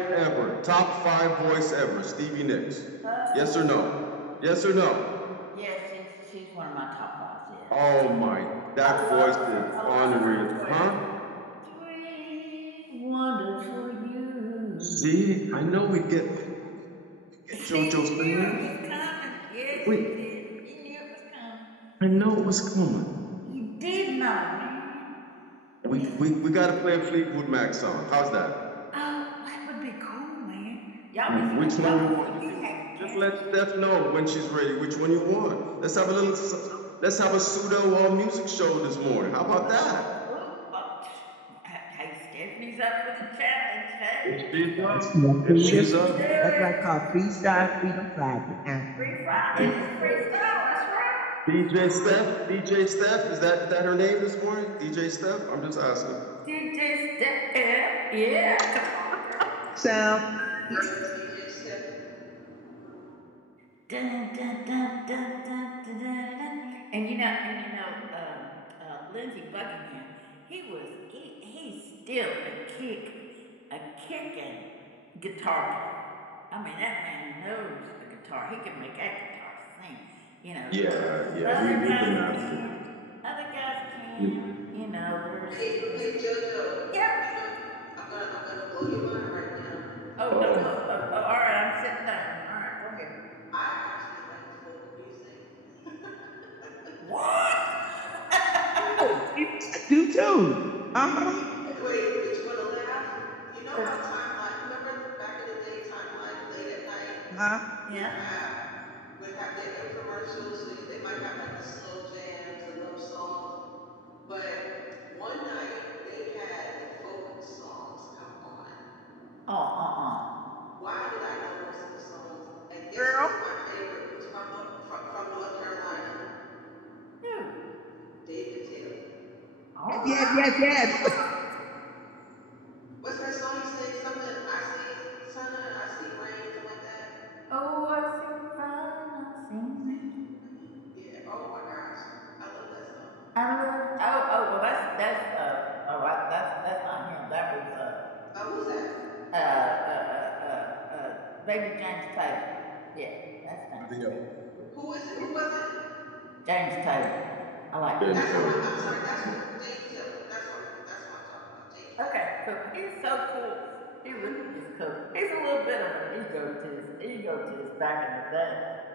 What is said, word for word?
ever, top five voice ever, Stevie Nicks. Uh, yes or no? Yes or no? Yes, she's, she's one of my top fives. Yeah. Oh my, that voice is unreal, huh? Three wonders for you. See, I know we get, get JoJo's thing. Wait. I know it was coming. You did not, man. We, we, we gotta play a Fleetwood Mac song. How's that? Oh, that would be cool, man. Y'all Which one you want? Just let Steph know when she's ready which one you want. Let's have a little, let's have a pseudo all music show this morning. How about that? Hey, Stephanie's up for the challenge, hey? If she's up. That's like called Freestyle Freedom Friday. Free Friday. It's freestyle, that's right. D J Steph, D J Steph, is that, is that her name this morning? D J Steph? I'm just asking. D J Steph, yeah. Sound. Dun, dun, dun, dun, dun, dun, dun, dun. And you know, and you know, uh, uh, Lindsey Buckingham, he was, he, he's still a kick, a kicking guitar player. I mean, that man knows the guitar. He can make that guitar sing. You know, yeah, yeah, we, we can can, other guys can, yeah. You know, there's... Hey, hey, JoJo. Yeah. I'm gonna, I'm gonna blow your mind right now. Oh, no, oh, oh, oh, all right, I'm sitting down. All right, go ahead. I actually like to music. What? You do too. Uh-huh. Wait, did you want to laugh? You know how Time Life, remember back in the day, Time Life, late at night? Uh-huh. Yeah. Would have their infomercials, so they might have like the slow jams, the love songs. But one night they had the folk songs come on. Oh, uh-uh. Why did I know most of the songs? And guess Girl. who's my favorite? Who's from, from, from North Carolina? Who? David Taylor. Oh. Yes, yes, yes. What's that song you sing? Something, I see sun, I see rain, something like that? Oh, I see. Yeah, oh my gosh. I love that song. I love, oh, oh, well, that's, that's, uh, oh, I, that's, that's not him. That was, uh, oh, who's that? Uh, uh, uh, uh, Baby James Taylor. Yeah, that's nice. Who is it? Who was it? James Taylor. I like that. That's what, I'm sorry, that's what, James Taylor. That's what, that's what I'm talking about, James Taylor. Okay, so he's so cool. He really is cool. He's a little bit of an egotist, egotist back in the day.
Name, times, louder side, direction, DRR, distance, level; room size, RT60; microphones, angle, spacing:
voice 1, 0.0-2.8 3.3-3.9 4.4-5.0 7.7-8.5 8.8-10.9 14.8-16.7 17.5-18.6 19.9-20.0 22.0-23.0 25.8-28.5 31.3-32.6 33.0-40.0 44.2-45.1 45.4-46.1 47.6-47.7 49.5-49.7 50.0-50.2 51.5-56.2 80.7-82.6 84.2-84.3 90.3-90.7 153.9-154.1 154.6-154.7 158.0-158.9, right 2 dB, 65° right, 5 dB, 1.0 m, -25 dB
voice 2, 3.0-3.5 5.5-7.7 8.8-10.8 11.7-15.2 17.5-19.8 20.2-21.0 21.3-21.7 23.5-25.0 26.0-26.3 28.9-30.8 31.1-33.2 35.9-36.3 40.3-41.2 41.5-44.6 45.6-46.7 49.0-52.1 56.4-59.5 63.9-68.5 68.8-70.1 70.5-71.7 72.1-73.0 73.7-74.6 75.2-76.0 76.5-80.0 80.4-81.1 81.4-82.8 83.2-85.5 86.9-87.2 90.2-93.1 97.0-99.1 103.8-103.9 107.9-108.1 119.5-120.2 127.2-127.5 129.7-130.8 131.1-131.3 137.5-140.2 143.3-145.6 145.9-148.0 149.3-151.2 151.4-152.4 152.9-153.1 153.4-153.9 155.1-155.2 156.5-157.1 157.7-158.2 162.0-163.6 164.0-168.6, right 1 dB, 35° right, 0 dB, 1.4 m, -30 dB
voice 3, 44.8-45.9 46.4-49.0 49.6-49.7 59.8-60.8 99.0-99.1 99.4-99.5 99.7-100.6 100.9-101.4 107.3-107.6 123.0-123.3 129.9-131.2, equal, ahead, 2 dB, 0.5 m, -25 dB
voice 4, 60.3-63.1 83.5-84.3 84.6-91.1 92.6-97.1 97.6-98.3 98.8-99.1 99.6-99.9 100.7-107.4 107.9-119.5 120.4-129.9 131.7-137.5 138.5-138.6 139.1-143.4 147.9-149.3 150.3-151.5 152.0-152.2 152.7-156.5 157.5-157.8 158.1-162.1 163.9-164.6 166.9-167.0, equal, 25° left, -7 dB, 4.4 m, -37 dB
21.0 x 9.9 x 5.8 m, 2.9 s
head